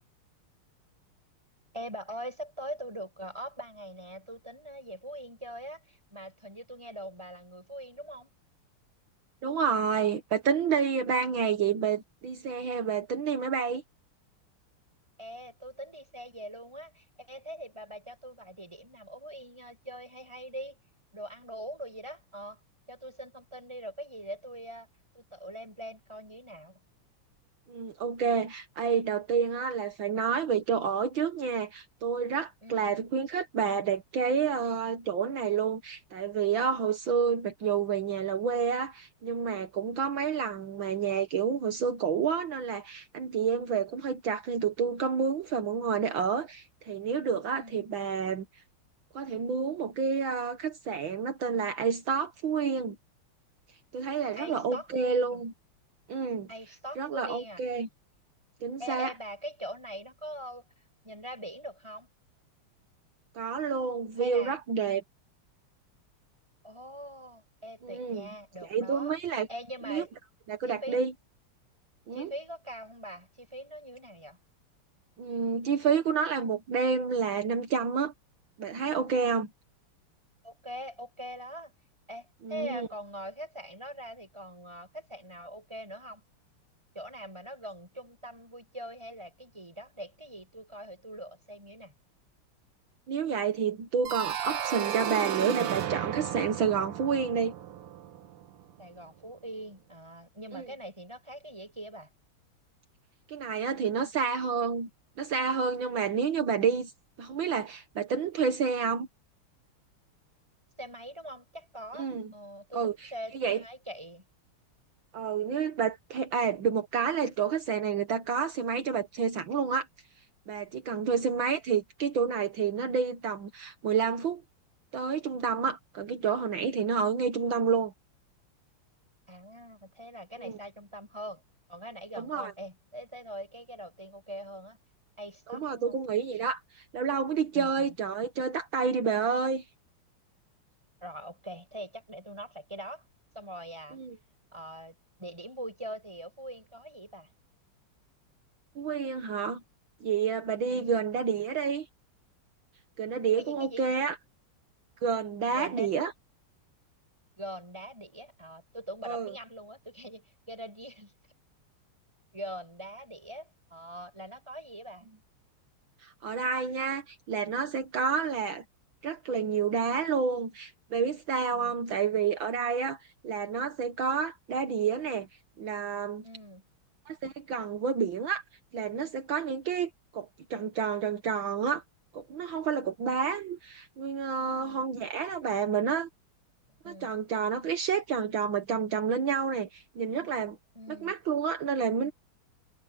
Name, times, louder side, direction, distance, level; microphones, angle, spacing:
voice 1, 1.7-8.3 15.2-20.8 21.1-22.6 22.9-24.9 25.1-26.8 32.6-32.9 47.5-47.8 54.4-55.4 56.5-57.6 58.8-60.6 61.0-62.1 64.2-64.6 66.6-69.1 69.5-70.1 70.7-71.0 72.1-74.4 80.4-81.7 82.1-86.2 86.9-91.9 98.8-102.1 110.8-114.2 129.3-131.4 131.7-134.8 135.2-136.0 137.5-138.0 141.0-143.0 143.3-144.0 144.5-147.3 150.7-150.9 153.4-153.8 155.5-155.9 157.4-161.1 162.3-165.1 171.5-171.8 176.2-176.6 184.4-184.8 186.8-187.1 190.7-191.1, equal, 10° right, 7.6 m, -42 dB
voice 2, 9.4-13.8 27.7-48.5 49.1-53.0 53.9-55.5 56.1-56.5 57.0-57.9 58.6-59.1 63.4-65.0 67.8-68.3 68.7-69.5 69.9-70.0 70.5-71.1 72.1-72.3 75.2-78.1 78.6-79.5 82.4-82.9 93.1-97.5 100.5-100.7 103.3-104.9 105.2-106.9 107.2-109.1 112.0-112.3 112.7-113.6 115.1-119.9 120.5-124.4 124.9-127.9 130.4-130.6 132.2-132.5 135.5-139.6 143.9-144.2 148.8-149.6 150.0-151.9 153.0-154.2 155.0-156.1 159.0-159.3 166.0-168.6 169.0-175.3 175.6-176.2 177.1-178.4 178.7-181.8 182.1-186.1 186.9-190.6 190.9-192.1, right 6 dB, 65° right, 2.0 m, -29 dB
sound 1, 94.1-98.7, right 9 dB, 80° right, 2.2 m, -34 dB
omnidirectional pair, 2.4 m